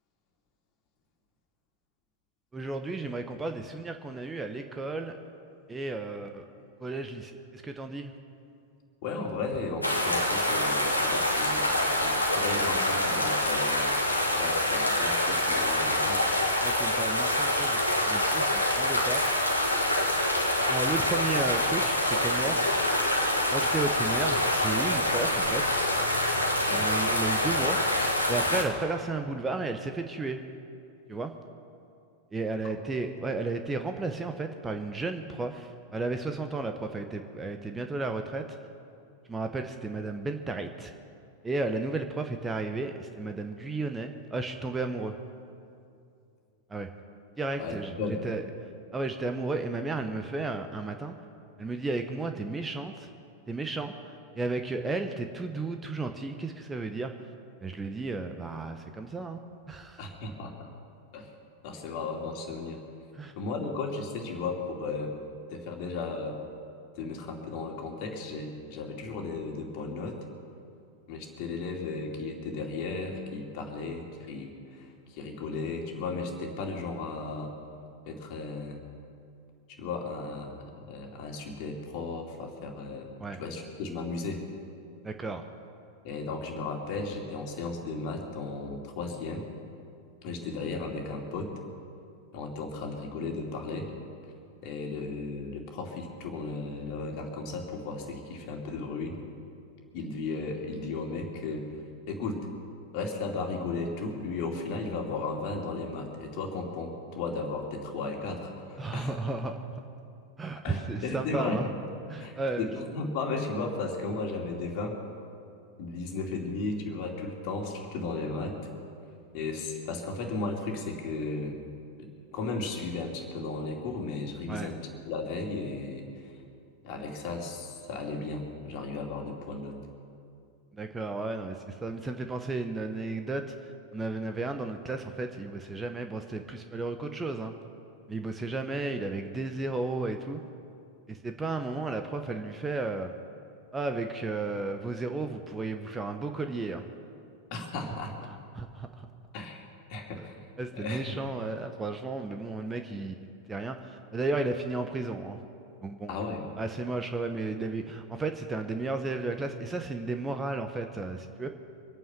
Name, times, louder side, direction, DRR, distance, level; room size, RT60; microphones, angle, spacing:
voice 1, 2.5-5.2 5.7-6.4 6.8-8.1 16.6-19.3 20.7-22.6 23.5-25.8 26.7-30.4 31.1-31.3 32.3-38.6 39.3-40.9 41.4-45.2 46.7-46.9 47.4-47.9 48.2-48.4 48.9-51.1 51.6-53.1 53.5-57.1 57.6-59.4 59.7-60.1 63.1-63.3 83.2-83.4 85.0-85.4 108.8-109.7 110.4-111.7 112.1-112.7 124.5-124.7 130.7-137.5 138.1-140.4 141.1-143.1 143.7-146.8 148.5-149.1 150.6-153.2 153.5-155.4 155.8-156.1 156.6-161.5, right 3 dB, 15° right, 6 dB, 1.0 m, -33 dB
voice 2, 9.0-11.6 12.0-14.0 14.3-16.2 26.7-26.9 32.6-32.7 47.6-48.2 60.0-60.7 61.1-61.3 61.6-62.8 63.4-65.2 65.5-66.4 67.0-70.2 71.1-77.5 78.1-78.8 79.7-83.1 83.4-84.4 86.0-89.5 90.2-91.6 92.3-93.9 94.6-99.2 99.9-101.7 102.1-102.5 102.9-109.1 110.6-111.7 112.2-115.0 115.8-118.6 119.3-121.5 122.0-124.8 125.0-126.3 126.8-129.8 147.5-148.1 149.3-149.6 149.9-150.4 150.7-151.2 156.1-156.4, left 3 dB, 45° left, 2 dB, 2.6 m, -35 dB
sound 1, 9.8-28.6, left 1 dB, 85° left, 1.5 m, -26 dB
24.5 x 9.1 x 5.9 m, 2.5 s
figure-of-eight pair, 90°, 0 cm